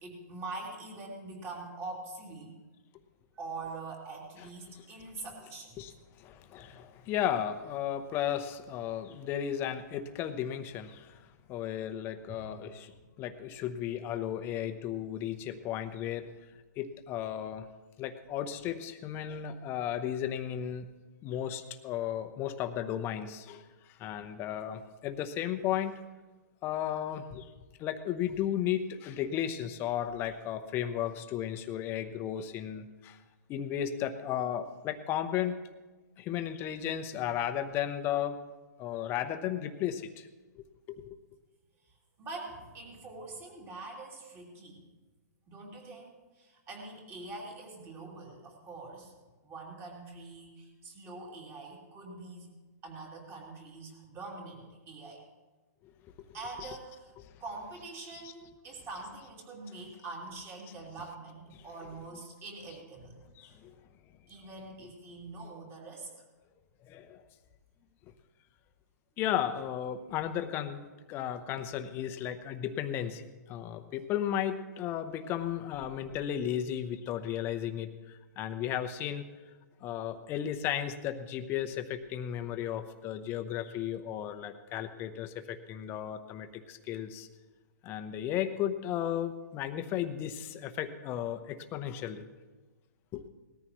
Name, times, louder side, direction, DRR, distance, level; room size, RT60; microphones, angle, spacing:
voice 1, 0.0-2.6 3.4-5.8 12.3-12.5 41.9-44.8 45.5-49.1 49.4-52.5 52.8-55.2 56.3-57.1 57.4-63.5 64.3-66.2, right 3 dB, 25° right, -1 dB, 3.0 m, -44 dB
voice 2, 4.4-4.8 5.8-5.9 6.2-12.9 13.2-16.3 16.8-17.7 18.0-20.9 21.2-26.0 26.6-27.5 27.8-33.2 33.5-35.6 36.2-38.4 38.8-40.3 40.6-41.2 56.3-56.7 57.2-57.3 58.1-58.3 58.9-59.1 61.5-61.9 62.7-62.8 63.4-63.7 64.8-64.9 66.8-67.2 69.2-79.2 79.8-87.3 87.8-92.2 93.1-93.2, left 10 dB, 25° left, 9 dB, 0.8 m, -35 dB
19.5 x 14.0 x 3.1 m, 1.2 s
hypercardioid pair, 150°, 10 cm